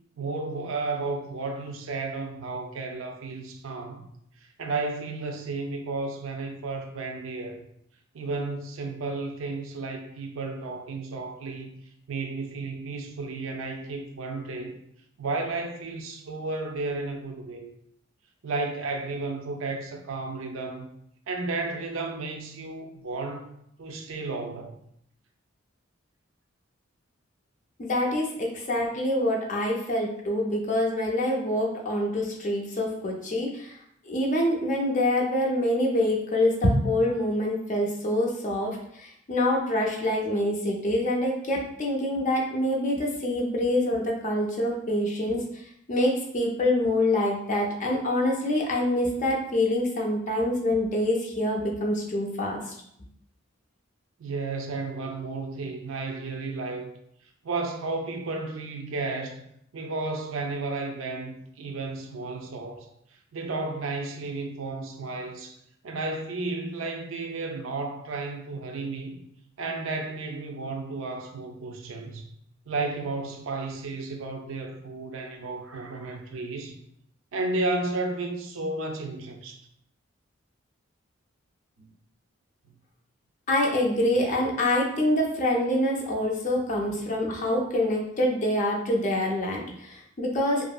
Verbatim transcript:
more uh, about what you said on how Kerala feels calm. And I feel the same because when I first went there, even simple things like people talking softly made me feel peacefully, and I kept wondering why life feels slower there in a good way. Like everyone protects a calm rhythm, and that rhythm makes you want to stay longer. That is exactly what I felt too because when I walked onto streets of Kochi, even when there were many vehicles, the whole movement felt so soft, not rushed like many cities, and I kept thinking that maybe the sea breeze or the culture of patience makes people more like that. And honestly, I miss that feeling sometimes when days here becomes too fast. Yes, and one more thing I really liked was how people treat guests because whenever I went, even small shops, they talked nicely with warm smiles, and I felt like they were not trying to hurry me, and that made me want to ask more questions, like about spices, about their food, and about coconut trees, and they answered with so much interest. I agree, and I think the friendliness also comes from how connected they are to their land. Because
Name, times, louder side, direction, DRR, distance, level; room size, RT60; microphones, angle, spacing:
voice 1, 0.2-4.1 4.6-7.6 8.1-11.7 12.1-14.8 15.2-17.7 18.4-20.9 21.3-23.5 23.8-24.7 54.2-56.9 57.4-59.4 59.7-62.9 63.3-65.6 65.8-69.2 69.6-72.3 72.7-76.8 77.3-79.6 81.8-81.9, right 3 dB, 75° right, 4 dB, 0.4 m, -33 dB
voice 2, 27.8-33.8 34.0-45.4 45.9-52.7 83.5-90.7, left 1 dB, 40° left, -1 dB, 0.4 m, -26 dB
2.8 x 2.5 x 2.3 m, 0.72 s
head